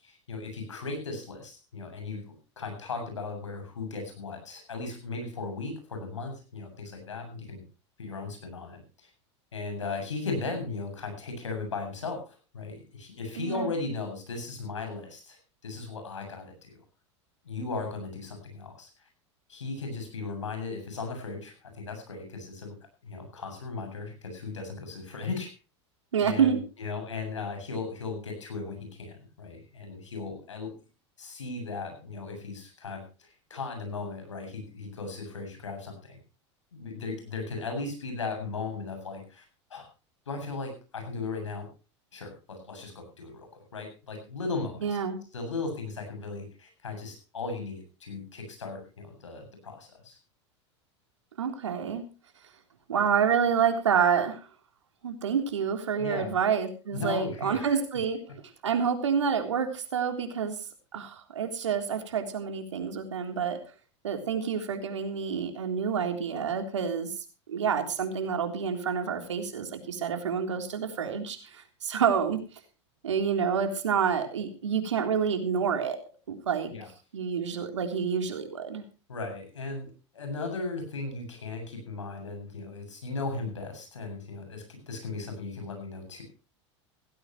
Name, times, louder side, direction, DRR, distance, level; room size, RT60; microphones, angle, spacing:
voice 1, 0.0-7.6 8.0-9.1 9.5-15.4 15.6-16.8 17.4-18.9 19.5-22.8 23.0-25.5 26.2-30.7 31.2-36.2 36.7-39.4 39.7-39.8 40.3-41.7 42.1-44.9 45.3-50.2 56.0-56.3 56.9-57.8 76.7-76.9 79.1-86.2, left 3 dB, 90° left, 5 dB, 7.8 m, -37 dB
voice 2, 13.4-13.7 26.1-26.6 44.8-45.2 51.4-52.0 52.9-54.5 55.0-58.2 58.6-60.6 60.9-63.6 64.0-67.1 67.5-72.4 73.0-76.0 76.3-76.7 77.1-78.8, right 7 dB, 85° right, 5 dB, 3.4 m, -28 dB
17.0 x 16.0 x 3.1 m, 0.33 s
hypercardioid pair, 95°, 15 cm